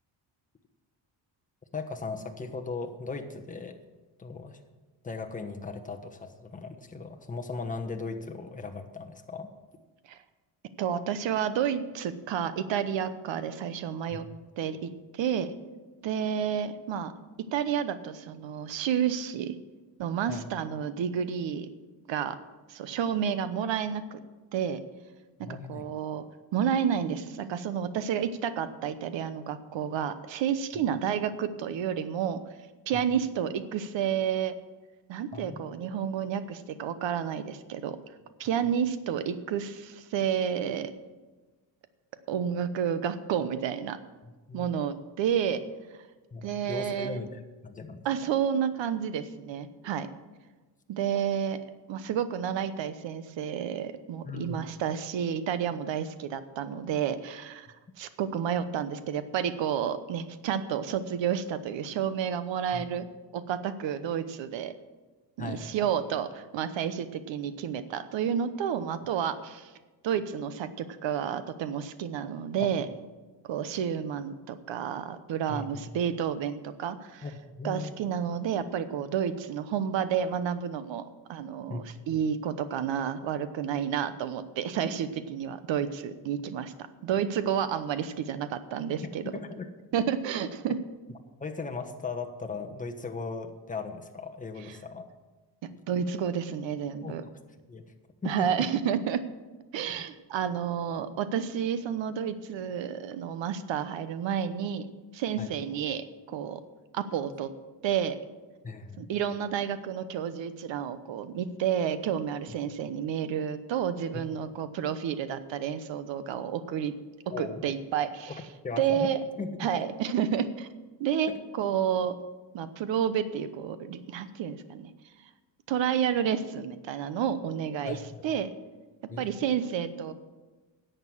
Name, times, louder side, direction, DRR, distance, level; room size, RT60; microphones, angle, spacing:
voice 1, 1.7-3.8 4.2-4.6 5.0-9.5 14.1-14.3 20.3-20.5 25.4-25.9 35.3-35.6 44.5-44.7 46.3-48.0 54.2-54.6 62.7-62.8 65.4-65.7 72.6-72.7 75.5-75.8 77.2-77.9 81.7-81.8 89.3-89.7 91.4-95.1 97.0-97.2 97.7-97.9 98.2-98.6 99.9-100.0 105.4-105.5 108.6-109.1 117.3-117.7 118.3-119.1 119.4-119.5 121.3-121.4 127.9-128.2 129.1-129.4, left 4 dB, 15° left, 4 dB, 1.1 m, -38 dB
voice 2, 10.8-14.3 14.6-15.5 16.0-17.1 17.5-19.6 20.0-21.7 22.1-22.4 22.7-24.2 24.5-24.8 25.4-26.2 26.5-32.4 32.9-34.5 35.1-38.0 38.4-40.9 42.3-44.0 44.5-45.6 46.4-47.2 48.0-50.1 50.9-51.6 51.9-57.7 58.0-63.1 63.3-64.7 65.4-69.7 70.0-72.9 73.4-77.2 77.6-81.0 81.3-86.7 87.0-89.3 89.9-90.8 94.7-94.8 95.9-97.2 98.2-99.2 99.7-104.9 105.1-106.6 106.9-107.5 107.8-108.2 109.0-116.9 117.4-118.3 118.8-119.2 119.6-120.7 121.0-122.2 122.5-124.9 125.7-128.5 129.2-130.1, right 8 dB, 70° right, 13 dB, 1.0 m, -30 dB
10.5 x 7.9 x 7.3 m, 1.2 s
cardioid pair, 120°, 47 cm